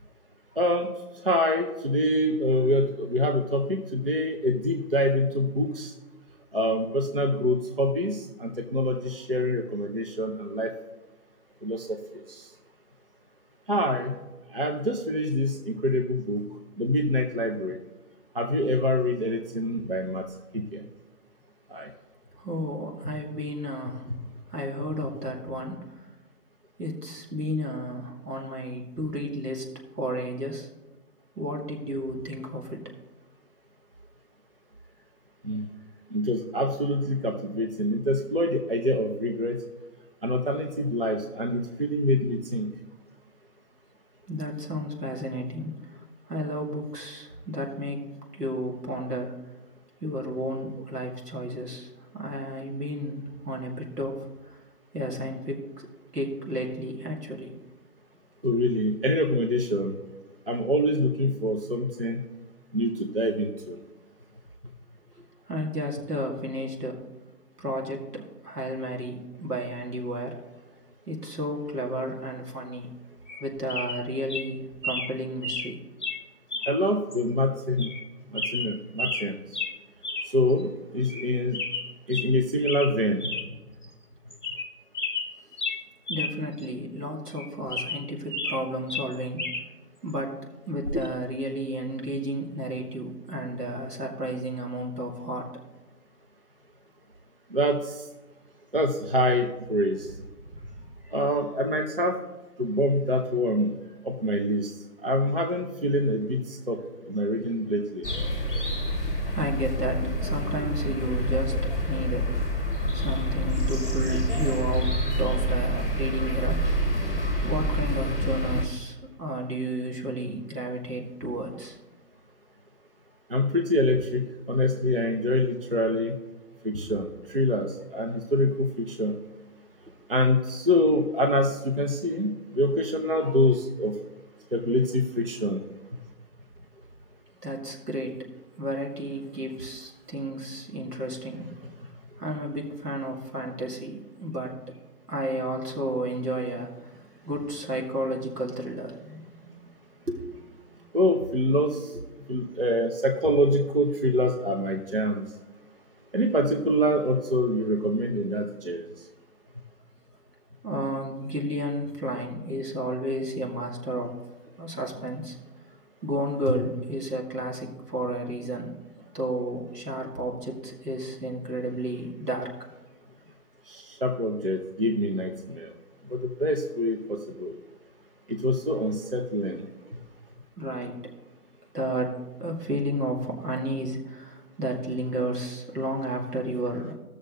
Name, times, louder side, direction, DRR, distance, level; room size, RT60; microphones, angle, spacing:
voice 1, 0.6-0.9 1.2-5.9 6.5-10.7 11.6-12.0 12.3-12.4 13.7-14.2 14.5-16.4 16.8-17.8 18.3-20.2 20.5-20.8 21.7-21.9 23.0-23.1 35.4-35.7 36.1-39.6 40.2-42.7 58.4-60.0 60.5-62.2 62.7-63.8 76.7-77.9 78.3-79.4 80.3-81.6 82.1-83.3 97.5-97.9 98.7-100.1 101.1-102.2 102.6-103.7 104.0-104.7 105.0-106.8 107.1-108.1 123.3-126.2 126.6-129.2 130.1-133.9 134.5-135.6 150.9-151.8 152.3-155.3 156.1-158.9 166.5-166.6 173.7-175.7 176.1-177.6 178.3-179.6, left 1 dB, 40° right, 4 dB, 0.6 m, -25 dB
voice 2, 22.4-25.8 26.8-29.7 29.9-30.7 31.4-32.8 44.3-45.7 46.3-48.1 48.3-49.4 50.0-51.9 52.1-54.3 54.9-55.7 56.1-57.5 65.2-67.0 67.6-70.4 71.1-72.9 73.4-75.8 86.1-89.5 90.0-90.4 90.7-95.5 100.5-100.6 109.3-112.3 112.9-114.9 115.2-116.6 117.4-121.8 126.9-127.0 137.4-138.3 138.6-141.6 142.2-144.6 145.1-146.9 147.2-149.7 150.1-150.8 160.6-164.1 164.6-165.4 166.0-168.7 169.1-172.5 180.6-181.1 181.7-186.9, equal, 80° right, 0 dB, 2.4 m, -32 dB
sound 1, 73.3-73.4 73.7-74.0 74.3-74.5 74.8-75.1 75.4-75.7 76.0-76.2 76.5-76.8 77.1-77.2 77.8-78.0 78.3-79.3 79.5-79.7 80.0-80.3 80.6-80.7 81.0-81.3 81.5-82.3 82.6-82.9 83.2-83.5 83.8-83.9 84.3-84.7 84.9-86.3 86.6-86.7 87.3-88.6 88.9-89.6 90.8-91.1, left 3 dB, 30° left, 0.7 m, -32 dB
sound 2, 108.0-118.6, equal, 10° right, 1.7 m, -27 dB
14.0 x 6.5 x 3.8 m, 1.1 s
figure-of-eight pair, 160°, 47 cm